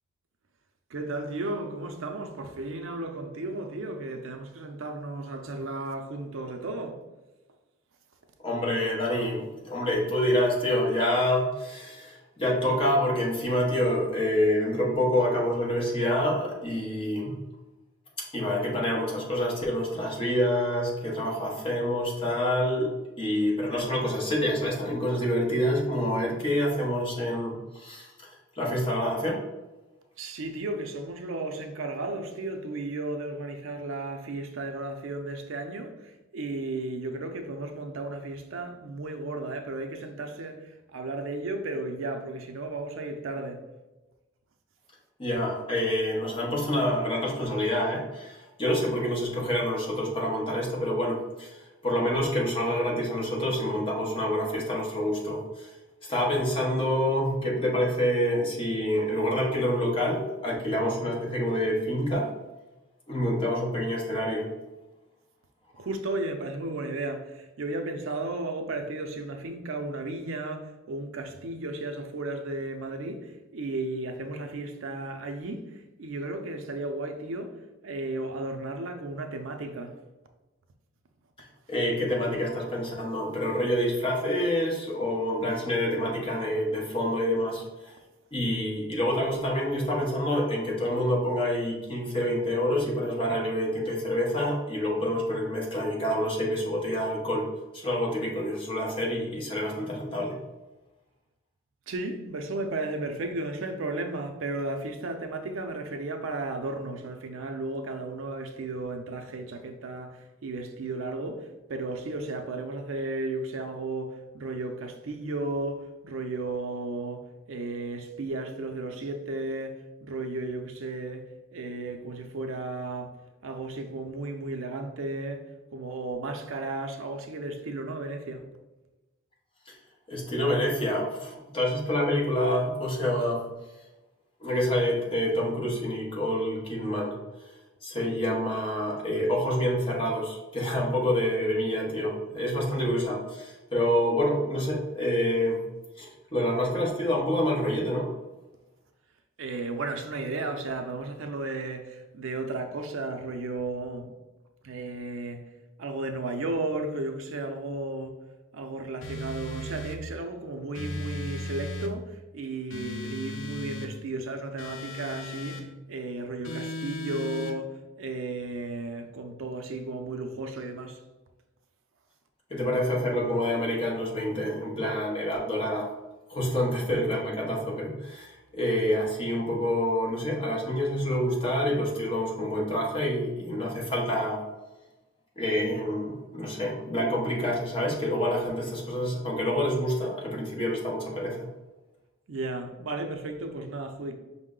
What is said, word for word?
¿Qué tal, tío? ¿Cómo estamos? Por fin hablo contigo, tío, que tenemos que sentarnos a charlar juntos de todo. Hombre, Dani, hombre, tú dirás, tío, ya, ya toca porque encima, tío, eh, dentro de un poco acabamos la universidad y, y va, hay que planear muchas cosas, tío, nuestras vidas, qué trabajo hacemos, tal, y, pero no solo cosas serias, ¿sabes? También cosas divertidas como a ver qué hacemos en la fiesta de la graduación. Sí, tío, que somos los encargados, tío, tú y yo, de organizar la fiesta de graduación de este año y yo creo que podemos montar una fiesta muy gorda, ¿eh? Pero hay que sentarse a hablar de ello, pero ya, porque si no vamos a ir tarde. Ya, eh, nos han puesto una gran responsabilidad, ¿eh? Yo no sé por qué nos escogieron a nosotros para montar esto, pero bueno, por lo menos que nos salga gratis a nosotros y montamos una buena fiesta a nuestro gusto. Estaba pensando, ¿qué te parece si en lugar de alquilar un local, alquilamos una especie como de finca y montamos un pequeño escenario? Justo, oye, me parece muy buena idea. Yo había pensado algo parecido, si una finca, una villa o un castillo, así a las afueras de Madrid, y hacemos la fiesta allí. Y yo creo que estaría guay, tío, eh, adornarla con una temática. Eh, ¿qué temática estás pensando? ¿Pero rollo de disfraces o en plan de temática de, de fondo y demás? Y, y luego otra cosa también, yo estaba pensando en que todo el mundo ponga ahí quince, veinte euros y ponemos barra libre de tinto y cerveza y luego podemos poner mezcla y cada uno se lleve su botella de alcohol. Eso es algo típico que se suele hacer y, y sale bastante rentable. Sí, eso me parece perfecto, no hay problema, pero la fiesta temática me refería para adornos, al final luego cada uno va vestido en traje, chaqueta y vestido largo, pero sí, o sea, podremos hacer, yo que sé, algo rollo castillo, rollo eh, espías cero cero siete, rollo, yo que sé, eh, como si fuera algo así como muy, muy elegante, como máscaras, algo así de estilo, ¿no? Venecia. Estilo Venecia. ¿Tú has visto la película, o sea, la que sale eh, Tom Cruise y Nicole Kidman? Se llama eh, Ojos bien cerrados, que da un poco de, de milla, tío. Es bastante curiosa. Pero bueno, no sé. Eh, lo de las máscaras, tío, da un poco de mal rollete, ¿no? Eh, bueno, es una idea, o sea, podemos hacerlo de, de otra cosa, rollo. eh, algo de Nueva York, o yo que sé, algo, algo relacionado. O sea, tiene que ser algo como muy, muy selecto y, y muy bien vestido, ¿sabes? Una temática así, eh, rollo castillo, eh, con todo así como muy lujoso y demás. ¿Qué te parece hacerlo como de Americanos veinte, en plan edad dorada, justo antes del gran macatazo, pero eh, así un poco, no sé, a las niñas les suele gustar y los tíos vamos con un buen traje y, y no hace falta, eh, no sé, plan complicarse, ¿sabes? Que luego a la gente estas cosas, aunque luego les gusta, al principio les da mucha pereza. Ya, vale, perfecto, pues nada, Judy.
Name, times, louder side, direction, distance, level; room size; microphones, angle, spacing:
voice 1, 0.9-7.0 30.2-43.6 65.8-77.6 77.8-79.9 101.9-121.2 121.5-123.1 123.4-125.4 125.7-128.5 149.4-154.1 154.6-155.4 155.8-158.2 158.5-171.0 192.3-194.1, right 2 dB, 70° right, 0.5 m, -34 dB
voice 2, 8.4-17.4 18.3-28.3 28.5-29.4 45.2-55.7 56.1-62.3 63.1-64.5 81.7-87.9 88.3-97.4 97.7-100.4 129.7-129.8 130.1-133.4 134.4-137.2 137.8-145.6 146.0-148.1 172.5-175.9 176.3-184.4 185.4-191.5, equal, 25° left, 0.9 m, -27 dB
sound 1, 159.0-160.0 160.7-161.9 162.7-163.9 164.6-165.7 166.4-167.6, left 1 dB, 65° left, 0.6 m, -36 dB
5.3 x 2.1 x 3.6 m
head